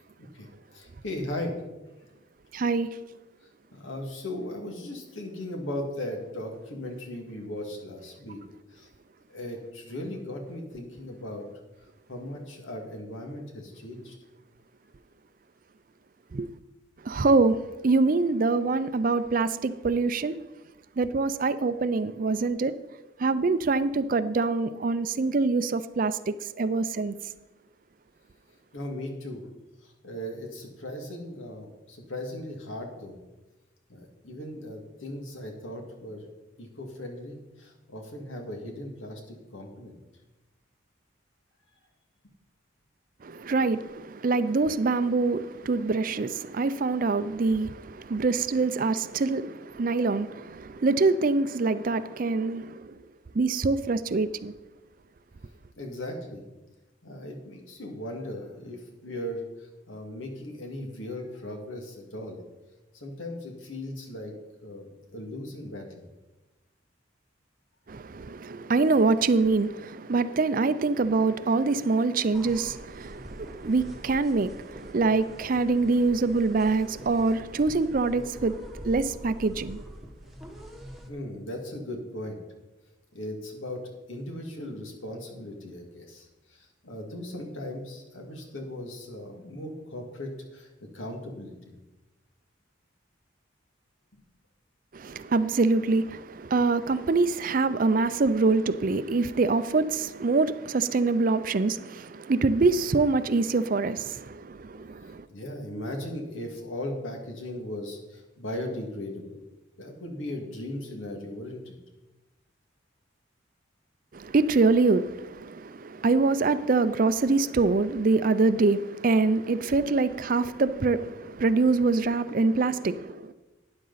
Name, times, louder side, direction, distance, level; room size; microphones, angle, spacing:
voice 1, 0.0-1.5 3.7-8.4 8.7-8.9 9.3-11.4 12.1-14.1 28.7-29.4 29.8-33.1 33.9-36.3 36.6-40.0 48.0-48.1 55.7-56.4 57.0-62.4 62.9-64.3 64.6-66.0 81.1-82.4 83.1-83.8 84.1-90.7 90.9-91.7 105.0-109.4 109.8-111.8, left 1 dB, 90° left, 2.2 m, -38 dB
voice 2, 2.5-2.9 16.3-16.5 17.1-17.6 17.8-20.4 21.0-22.7 23.2-27.1 43.2-52.9 53.4-54.5 67.9-79.8 94.9-105.2 114.1-123.3, right 3 dB, 45° right, 0.5 m, -25 dB
sound 1, 72.3-81.1, equal, ahead, 1.2 m, -45 dB
12.5 x 9.7 x 4.0 m
head